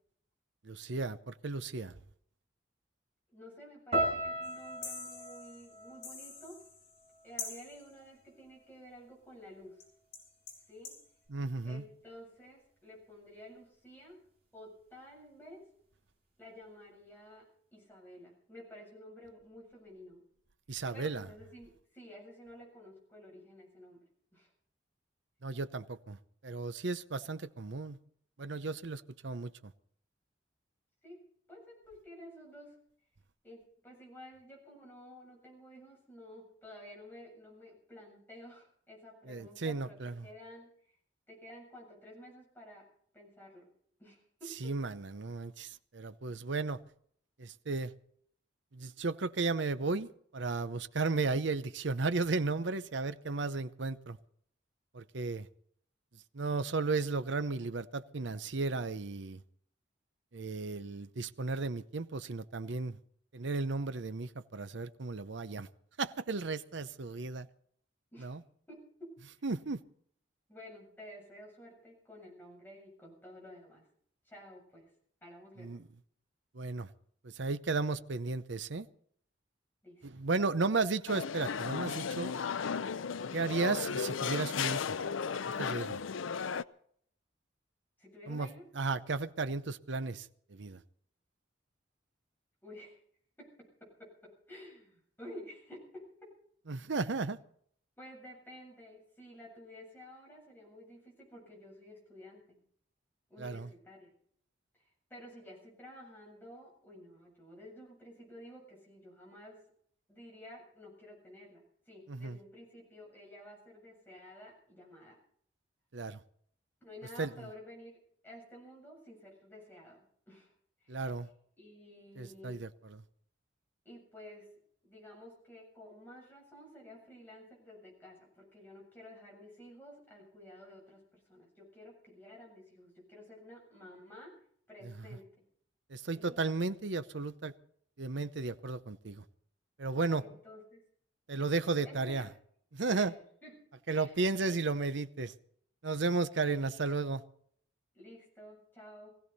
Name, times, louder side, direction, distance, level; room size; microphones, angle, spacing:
voice 1, 0.6-1.9 11.3-11.8 20.7-21.3 25.4-26.2 26.4-28.0 28.4-29.5 39.3-40.3 44.6-46.8 47.4-47.9 48.7-54.2 54.9-55.5 56.3-59.4 60.3-63.0 63.3-65.7 66.0-67.5 68.2-68.4 69.4-69.8 75.6-75.8 76.5-76.9 77.2-78.9 80.0-82.3 83.3-85.0 85.6-86.0 88.3-88.5 88.7-90.8 96.7-97.4 103.4-103.7 112.1-112.4 115.9-116.2 117.2-117.5 120.9-121.3 122.2-123.0 134.8-134.9 135.9-137.5 138.0-139.2 139.8-140.2 141.3-142.3 142.7-143.1 143.9-145.3 145.8-147.2, right 3 dB, 70° right, 0.7 m, -34 dB
voice 2, 3.3-6.6 7.2-9.8 10.7-10.9 11.6-14.2 14.5-15.6 16.4-17.4 17.7-20.2 20.9-24.0 24.3-24.5 31.0-31.2 31.5-32.8 33.4-40.0 40.2-40.7 41.3-42.8 43.1-43.7 44.0-44.7 68.1-68.3 68.7-69.1 69.4-69.5 70.5-73.8 74.2-74.9 75.2-75.7 79.8-80.0 88.0-88.7 92.6-93.0 93.4-93.5 93.8-96.3 98.0-102.6 103.3-104.1 104.7-104.8 105.1-109.6 110.1-115.2 116.8-118.0 118.2-120.5 120.8-121.0 121.6-122.6 123.8-124.5 124.8-134.3 134.7-135.2 136.1-136.4 140.2-140.8 141.8-142.3 142.9-143.1 143.4-143.5 143.9-144.7 147.9-149.1, left 1 dB, 10° left, 7.5 m, -52 dB
sound 1, 3.9-8.1 8.4-9.2 9.8-10.0, right 1 dB, 30° right, 7.2 m, -38 dB
sound 2, 4.4-7.1 7.4-7.9 9.8-9.9 10.1-11.1, left 5 dB, 50° left, 6.8 m, -46 dB
sound 3, 81.1-86.6, left 6 dB, 90° left, 0.5 m, -35 dB
20.0 x 15.5 x 4.1 m
head